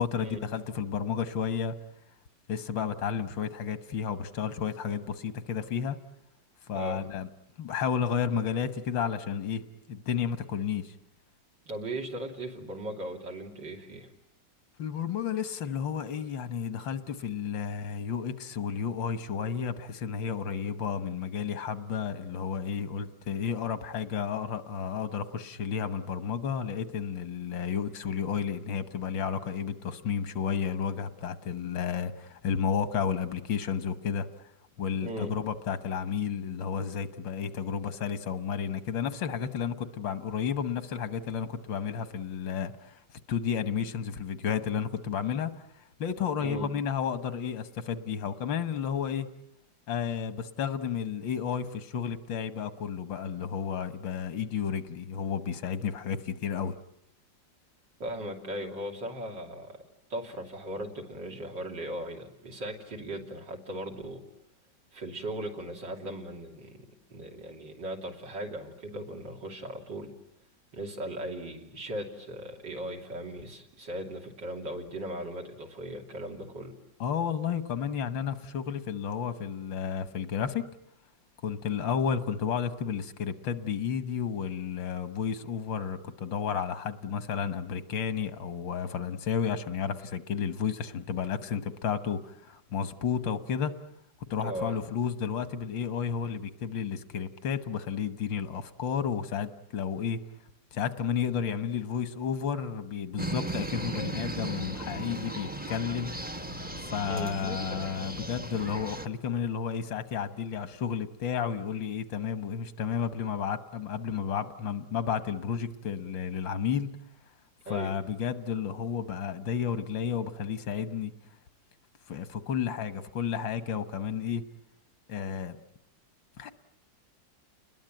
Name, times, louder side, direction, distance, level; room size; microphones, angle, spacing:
voice 1, 0.0-1.7 2.5-6.0 6.7-7.3 7.6-10.9 14.8-34.3 34.8-43.0 43.3-45.5 46.0-49.3 49.9-56.7 77.0-80.6 81.4-93.7 94.3-100.2 100.7-106.1 106.8-116.9 117.7-121.1 122.1-124.4 125.1-125.6 126.4-126.5, left 7 dB, 90° left, 2.0 m, -32 dB
voice 2, 6.7-7.1 11.7-14.1 35.0-35.3 46.4-46.7 58.0-59.8 60.1-64.2 64.9-70.1 70.7-76.7 94.4-94.8 107.0-107.4 117.7-117.9, right 1 dB, 75° right, 3.8 m, -38 dB
sound 1, 103.2-109.1, right 1 dB, 5° right, 0.7 m, -36 dB
30.0 x 21.0 x 9.1 m
omnidirectional pair, 2.0 m